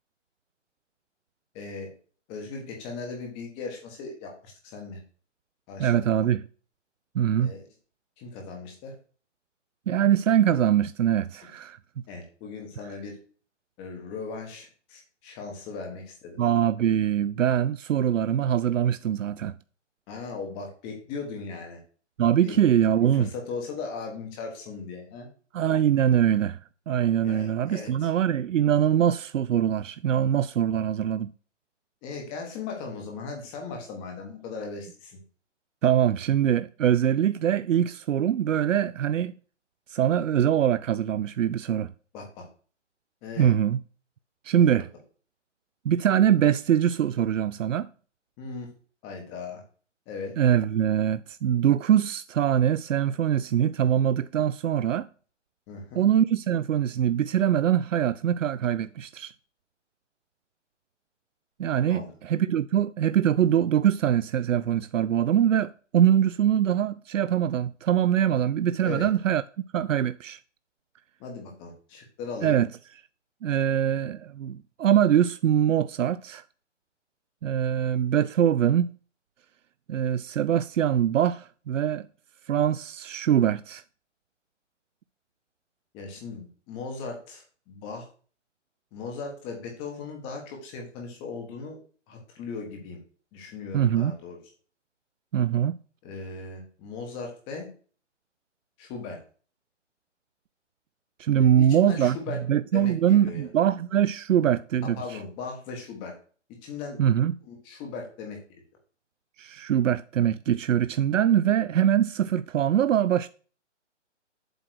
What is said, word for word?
Eee, Özgür, geçenlerde bir bilgi yarışması yapmıştık seninle. Evet Karşılıklı. abi. Hı hı. Eee, Kim kazanmıştı? Yani sen kazanmıştın, evet. Evet, bugün sana bir e, rövanş şansı vermek istedim. Abi ben sorularımı hazırlamıştım zaten. Ha, o bak, bekliyordun yani. Tabii ki Bir, ya bir oğlum. fırsat olsa da abim çarpsın diye. Ha? Aynen öyle. Aynen öyle Eee, abi. Sana evet. var ya inanılmaz so sorular, inanılmaz sorular hazırladım. Eee, gelsin bakalım o zaman. Hadi sen başla madem bu kadar heveslisin. Tamam, şimdi özellikle ilk sorum böyle, hani, sana özel olarak hazırlanmış bir bir soru. Bak bak. Hı Ee, hı. hadi Şimdi bakalım. bir tane besteci so soracağım sana. Hmm, hayda. Evet. Evet. Dokuz tane senfonisini tamamladıktan sonra Hı hı. onuncu senfonisini bitiremeden hayatını ka kaybetmiştir. Yani Allah. Happy Top'u Happy Top'u do dokuz tane se senfonisi var bu adamın ve onuncusunu daha şey yapamadan, tamamlayamadan, bi bitiremeden Evet. hayatını ka kaybetmiş. Hadi bakalım. Şıkları alayım. Evet. Eee, Amadeus Mozart, eee, Beethoven, eee, Sebastian Bach ve Franz Schubert. Ya şimdi Mozart, Bach, Mozart ve Beethoven'ın daha çok senfonisi olduğunu hatırlıyor gibiyim. Hı Düşünüyorum hı. daha doğrusu. Hı hı. Ee, Mozart ve Schubert. Şimdi Ee, içimden Mozart, Schubert demek Beethoven, geliyor ya. Bach ve Schubert de Ha, dedik. pardon, Bach ve Schubert. İçimden Hı hı. Schubert demek geliyor. Schubert demek geçiyor içinden ve hemen sıfır puanla ba baş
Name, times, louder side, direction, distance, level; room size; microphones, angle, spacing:
voice 1, 1.5-1.9 2.3-5.0 5.7-6.0 7.4-7.6 8.2-8.9 12.1-13.2 13.8-16.4 20.1-21.8 22.3-22.6 23.1-25.3 27.2-28.1 32.0-35.2 42.1-42.4 43.2-43.5 44.6-44.7 48.4-48.7 49.0-49.6 50.1-50.3 55.7-56.0 61.9-62.1 68.8-69.1 71.2-72.6 85.9-88.0 88.9-91.8 92.1-93.0 93.3-94.4 96.0-97.7 98.8-99.2 101.3-102.4 102.7-103.5 104.8-106.1 106.6-107.1 107.4-108.4, left 4 dB, 15° left, 1.4 m, -38 dB
voice 2, 5.8-6.4 7.1-7.5 9.9-11.8 16.4-19.5 22.2-23.3 25.5-26.6 26.9-31.3 35.8-39.3 39.9-41.9 43.4-43.8 44.4-44.9 45.9-47.9 50.4-55.1 55.9-59.3 61.6-69.4 69.7-70.4 72.4-72.7 73.4-76.4 77.4-78.9 79.9-82.0 82.5-83.8 93.7-94.1 95.3-95.8 101.2-102.2 102.5-105.0 107.0-107.3 109.4-113.3, right 10 dB, 85° right, 0.5 m, -23 dB
7.9 x 3.9 x 6.4 m
hypercardioid pair, 160°, 37 cm